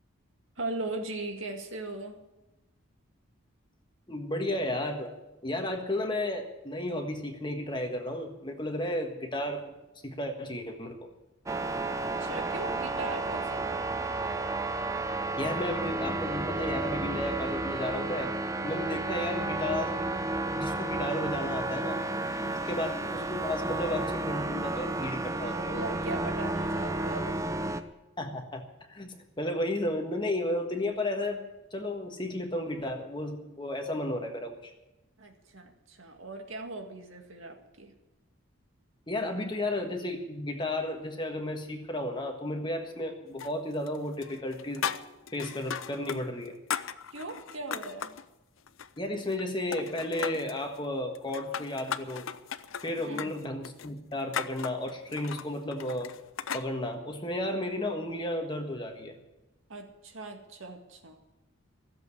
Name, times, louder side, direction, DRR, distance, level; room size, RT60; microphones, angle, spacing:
voice 1, 0.6-2.2 12.0-14.0 22.4-22.9 25.3-27.4 35.2-37.9 47.1-48.1 53.0-53.4 59.7-61.2, right 2 dB, 70° right, 4 dB, 2.0 m, -39 dB
voice 2, 4.1-5.1 5.4-9.8 10.0-11.1 15.4-18.3 18.6-20.1 20.5-22.0 22.6-25.8 28.2-28.6 28.9-31.4 31.7-34.7 39.1-44.9 45.3-46.6 49.0-52.3 52.8-56.1 56.5-59.2, left 1 dB, 20° left, 4 dB, 1.5 m, -33 dB
sound 1, 11.5-27.8, right 2 dB, 15° right, 0.6 m, -32 dB
sound 2, 43.4-44.0 44.2-46.2 46.4-48.2 48.7-49.4 49.7-50.6 51.1-56.7, left 7 dB, 70° left, 0.6 m, -37 dB
15.0 x 7.9 x 9.7 m, 0.97 s
head